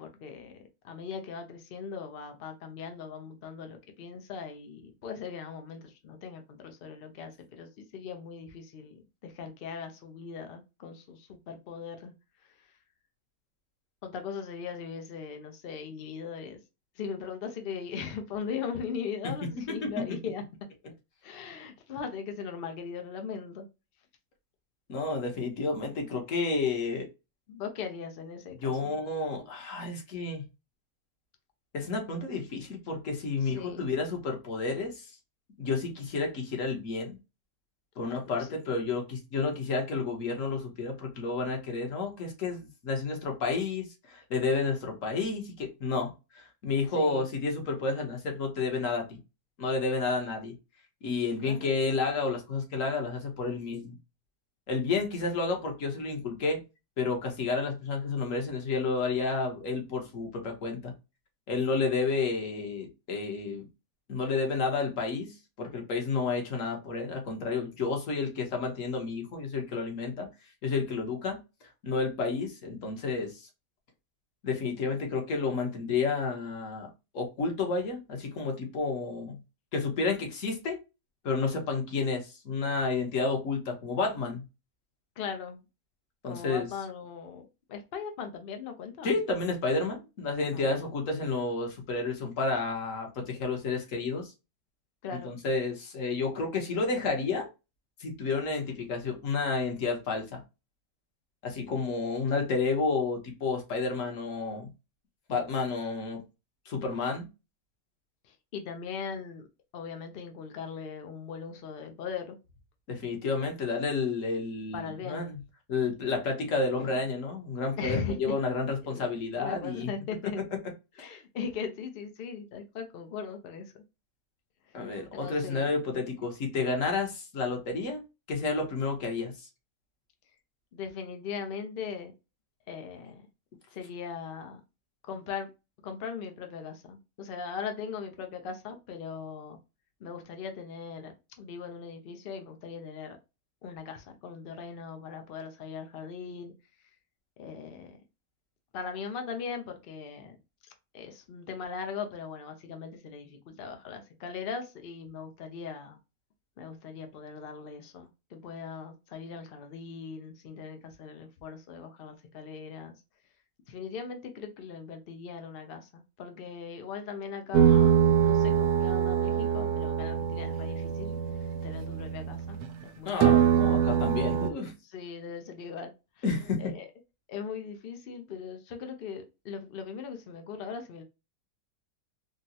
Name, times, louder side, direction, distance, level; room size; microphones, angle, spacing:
voice 1, 0.0-12.1 12.6-12.7 14.0-16.6 17.0-20.4 21.2-23.7 27.5-29.0 33.4-33.9 38.3-38.5 46.9-47.3 51.4-51.7 85.2-85.6 86.3-89.1 90.5-90.7 95.0-95.3 108.2-109.5 109.7-112.4 114.7-115.3 117.8-118.3 118.8-120.4 121.0-123.8 124.7-125.7 130.7-132.1 132.7-133.3 133.7-134.6 135.1-135.5 135.8-139.6 140.0-141.1 141.4-143.2 143.6-146.5 147.4-148.0 148.7-150.4 150.6-156.0 156.6-163.0 163.7-171.2 171.6-173.5 174.9-175.9 176.6-176.9 177.3-181.0, left 6 dB, 75° left, 0.5 m, -39 dB
voice 2, 19.7-20.0 24.9-27.1 28.6-30.4 31.7-35.1 35.6-37.2 38.0-49.2 49.6-50.5 51.0-53.9 54.7-56.6 57.0-60.9 61.5-63.7 64.1-70.3 70.6-71.4 71.8-73.5 74.4-76.9 77.1-79.4 79.7-80.8 81.2-84.4 86.2-86.7 89.0-94.3 95.2-97.5 98.0-100.4 101.4-104.7 105.3-106.2 106.7-107.3 112.9-115.4 115.7-119.9 124.7-129.5 173.0-174.7 176.2-176.7, left 4 dB, 60° left, 1.2 m, -31 dB
sound 1, 167.5-172.8 173.2-174.5, right 9 dB, 80° right, 1.1 m, -24 dB
3.8 x 2.0 x 2.6 m
omnidirectional pair, 1.7 m